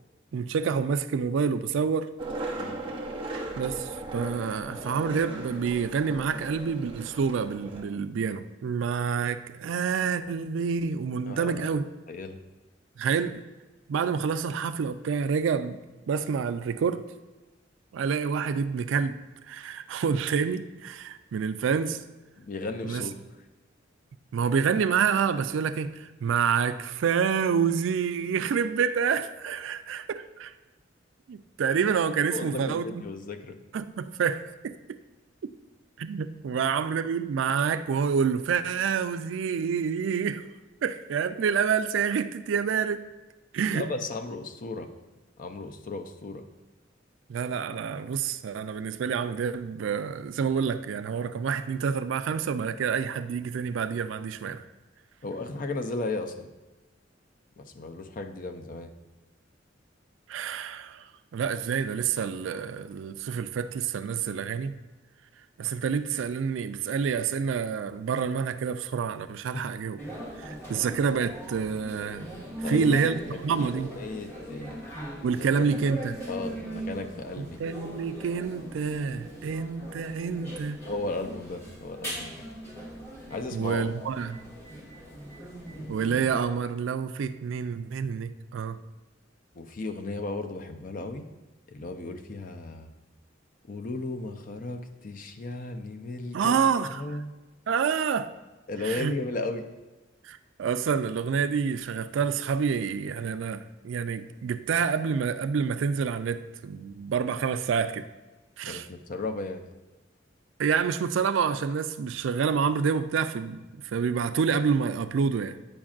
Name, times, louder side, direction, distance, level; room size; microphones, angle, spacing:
voice 1, 0.3-2.1 3.6-11.9 13.0-13.4 13.9-15.8 16.1-17.1 17.9-19.2 19.5-22.0 22.8-23.0 24.3-30.5 31.3-33.0 33.7-34.7 36.0-40.5 40.8-43.1 43.5-43.9 47.3-54.6 60.3-64.7 65.6-70.0 70.4-72.3 72.7-73.9 75.2-76.2 77.4-80.8 83.5-84.4 85.9-88.8 96.3-97.0 97.7-98.3 98.8-99.2 100.2-108.1 108.6-108.9 110.6-115.6, right 6 dB, 75° right, 0.3 m, -28 dB
Skateboard, 2.2-7.8, right 2 dB, 25° right, 0.8 m, -37 dB
voice 2, 11.3-11.7 12.1-12.4 22.4-23.2 32.3-33.6 43.7-44.9 45.4-46.5 55.2-56.5 57.6-58.9 69.5-69.7 72.6-74.9 75.3-75.9 76.3-77.6 80.9-82.3 83.3-84.1 89.5-91.3 91.7-92.9 93.7-96.6 96.9-97.3 98.7-99.7 108.7-109.6, left 2 dB, 45° left, 0.5 m, -35 dB
sound 1, 70.0-86.4, right 1 dB, 15° left, 1.5 m, -40 dB
8.7 x 5.2 x 2.4 m
head